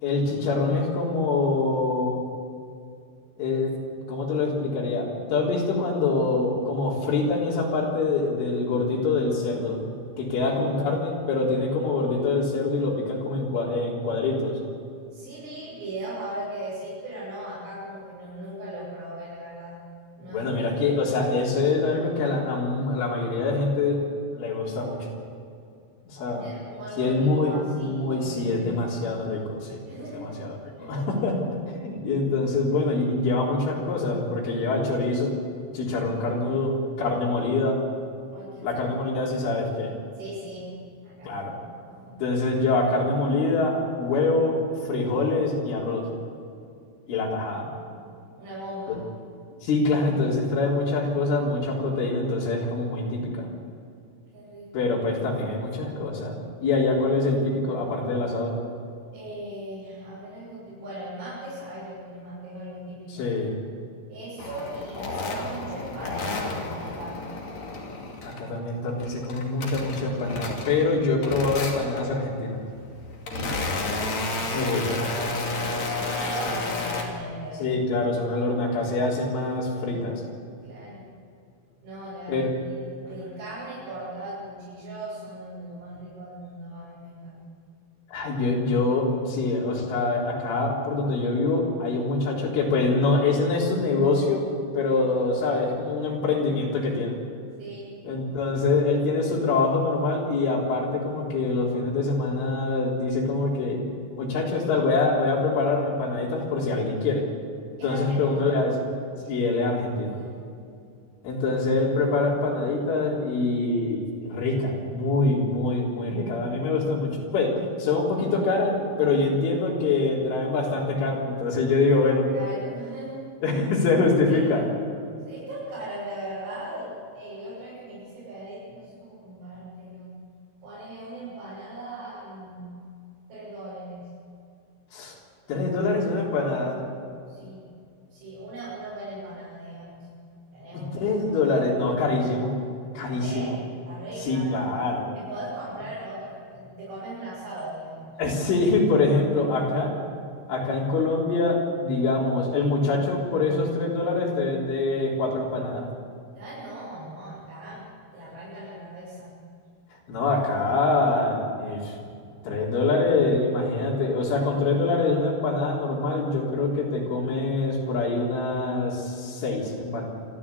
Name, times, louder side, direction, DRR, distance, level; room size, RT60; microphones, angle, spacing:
voice 1, 0.0-2.2 3.4-9.8 10.2-14.6 20.3-24.0 24.3-25.1 26.1-26.5 27.0-29.8 30.1-35.3 35.7-37.8 38.6-39.9 41.2-41.5 42.2-46.1 47.1-47.7 49.6-53.5 54.7-58.6 63.1-63.6 68.2-72.6 74.5-75.0 77.6-80.2 82.3-82.5 88.1-94.4 94.7-97.2 98.0-103.8 104.2-107.2 107.8-108.7 109.3-110.2 111.2-122.3 123.4-124.7 134.9-135.1 135.5-136.8 140.9-142.5 142.9-143.5 144.3-145.1 148.2-149.9 150.5-155.9 160.1-162.0 162.4-170.0, left 3 dB, 90° left, -4 dB, 6.3 m, -25 dB
voice 2, 10.4-10.9 15.1-19.8 20.2-20.4 26.3-28.8 29.9-30.5 30.8-31.0 38.3-38.8 40.2-40.8 41.0-42.2 47.2-47.3 47.9-48.1 48.4-49.0 54.3-54.9 55.3-55.4 59.1-63.3 64.1-67.2 70.0-70.2 70.7-70.9 73.3-73.7 75.5-77.6 80.6-81.1 81.8-87.4 97.6-98.0 107.8-108.7 110.0-110.3 122.3-123.3 124.3-124.5 125.3-130.1 130.6-132.7 133.3-134.1 137.3-137.7 138.1-140.1 140.5-141.6 143.0-144.6 145.1-148.1 156.4-157.9 158.1-159.3, right 1 dB, 80° right, -9 dB, 9.3 m, -38 dB
sound 1, 64.4-68.5 68.9-70.9 71.2-72.1 72.8-77.0, left 2 dB, 45° left, 3.3 m, -31 dB
26.0 x 14.0 x 8.4 m, 2.3 s
omnidirectional pair, 5.4 m